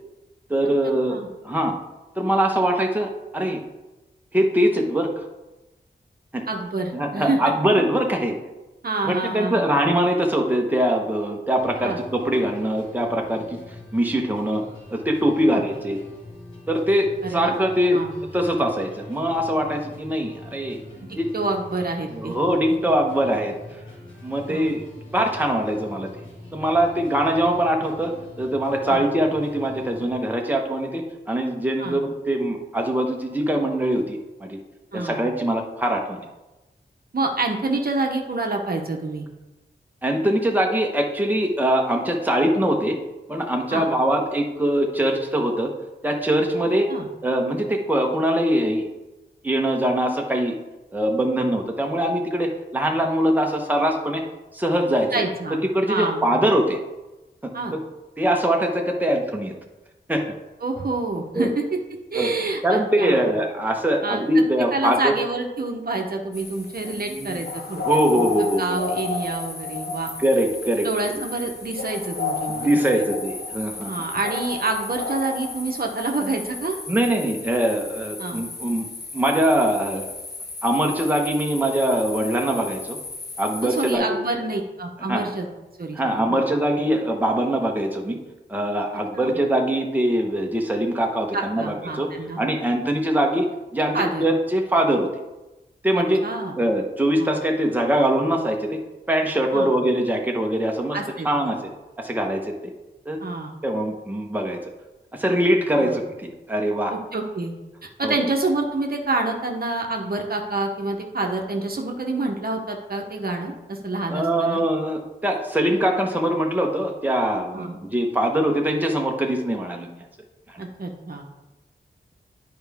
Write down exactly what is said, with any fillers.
तर अ, हां, तर मला असं वाटायचं, "अरे, हे तेच आहेत बरं का." अकबर. अकबर आहेत बरं का हे. हां, म्हणजे हां, हां, त्यांचं हां. राहणीमानही तसं होतं. त्या अ, त्या प्रकारचे हां. कपडे घालणं, त्या प्रकारची मिशी ठेवणं, ते टोपी घालायचे. तर ते अरे वाह! सारखं ते हां. तसंच असायचं. मग असं वाटायचं की नाही, अरे, हे डिक्टो अकबर आहेत ते. हो, डिक्टो अकबर आहेत. मग ते हां. फार छान वाटायचं मला ते. तर मला ते गाणं जेव्हा पण आठवतं, तर ते मला हां. चाळीची आठवण येते, माझ्या त्या जुन्या घराची आठवण येते आणि हां. जेणेकरून ते आजूबाजूची जी काही मंडळी होती माझी, त्या हां. सगळ्यांची मला फार आठवण येते. मग अँथोनीच्या जागी कुणाला पाहायचा तुम्ही? अँथोनीच्या जागी ॲक्चुअली अ, आमच्या चाळीत नव्हते. पण आमच्या हां. गावात एक अ, चर्च होतं. त्या चर्चमध्ये अच्छा. अ, म्हणजे ते क कुणालाही येणं-जाणं असं काही अ, बंधन नव्हतं. त्यामुळे आम्ही तिकडे लहान-लहान मुलं तर असं सर्रासपणे सहज जायचो. जायचा. तर तिकडचे जे हां. फादर होते, तर हां. ते असं वाटायचं की ते अँथोनी आहेत. ओहो! हो, हो. कारण ते अच्छा. अ, असं हां, अगदी त्या प्रत्येकाला फादर जागेवर ठेवून पाहायचा तुम्ही, तुमचे रिलेट करायचा हो, थोडक्यात हो, हो, तुमचं हो, गाव, हो. एरिया वगैरे. वाह! Correct, correct. डोळ्यासमोर दिसायचं तुमच्या म्हणजे तिथे. दिसायचं ते. हं, हं. हां आणि अकबरच्या जागी तुम्ही स्वतःला बघायचा का? नाही, नाही, नाही. अ, अ, हां. अं, अं, माझ्या अ, अमरच्या जागी मी माझ्या वडिलांना बघायचो. ओह अकबरच्या सॉरी जागी अकबर नाही. अ, हां, अमरच्या सॉरी, हां. सॉरी. हां. अमरच्या जागी अ, बाबांना बघायचो मी. अ, अच्छा. अकबरच्या जागी ते जे सलीम काका होते त्यांना काका. हां, बघायचो त्यांना. आणि अँथोनीच्या जागी जे आमचे फादर. चर्चचे फादर होते. ते म्हणजे अच्छा. अ, चोवीस तास काय ते झगा घालून नसायचे ते. पॅन्ट शर्टवर हां. वगैरे जॅकेट वगैरे असं मस्त छान असायचं. असे असे घालायचे ते. तर हां. तेव्हा बघायचं. असं रिलेट करायचो मी ते. अरे वाह! Okay, okay. मग हो. त्यांच्यासमोर तुम्ही ते गाणं त्यांना अकबर काका किंवा ते फादर त्यांच्यासमोर कधी म्हटला होतात का ते गाणं असं लहान असताना? अ, त्या सलीम काकांसमोर म्हटलं होतं. त्या हां. जे फादर होते त्यांच्यासमोर कधीच नाही म्हणालो मी असं गाणं. अच्छा, अच्छा.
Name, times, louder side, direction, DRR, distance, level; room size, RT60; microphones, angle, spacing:
voice 1, 0.5-1.8 2.2-3.6 4.3-5.2 6.3-6.4 6.9-8.3 9.0-13.6 13.9-14.6 14.9-16.0 16.7-18.0 18.3-20.8 21.2-21.3 22.1-23.5 24.2-24.8 25.1-26.2 26.5-34.6 34.9-36.3 40.0-43.0 43.3-45.7 46.0-46.9 47.2-48.9 49.4-50.6 50.9-54.2 54.5-55.2 55.5-56.8 57.4-57.5 58.2-59.5 60.1-60.2 61.3-61.5 62.1-62.3 62.6-65.1 66.9-67.4 67.8-68.8 70.2-70.9 72.5-73.9 76.9-78.9 79.1-80.1 80.6-83.0 83.4-84.2 85.0-85.3 85.9-88.2 88.5-92.1 92.4-93.5 93.7-95.1 95.8-96.2 96.6-98.8 99.1-101.0 101.2-101.6 102.0-102.5 103.1-103.2 103.6-104.6 105.1-106.9 108.0-108.2 114.1-119.9 120.5-120.6, right 1 dB, 10° right, 1 dB, 1.0 m, -22 dB
voice 2, 6.5-7.4 8.8-9.7 11.8-12.0 15.4-15.7 17.2-17.5 17.9-18.1 21.3-22.4 24.5-24.7 28.9-29.0 31.8-32.0 34.9-35.2 37.1-39.3 43.7-43.9 46.9-47.1 55.1-55.6 55.9-56.3 57.5-57.7 60.6-61.6 62.1-63.3 64.0-64.4 64.7-67.8 68.1-68.3 68.6-70.1 70.8-72.8 73.9-76.8 78.2-78.4 83.6-85.5 85.8-86.5 89.1-89.3 91.3-92.4 93.9-94.2 95.9-96.5 97.2-97.4 99.5-99.7 100.9-101.5 103.2-103.5 105.8-105.9 106.9-107.5 107.8-114.6 117.5-117.7 120.6-121.3, right 3 dB, 50° right, 1 dB, 0.9 m, -27 dB
sound 1, 11.6-30.1, left 2 dB, 85° left, 2.2 m, -43 dB
sound 2, 66.3-84.0, left 3 dB, 60° left, 1.0 m, -33 dB
9.5 x 4.7 x 3.5 m, 1.1 s
wide cardioid pair, 65°, 19 cm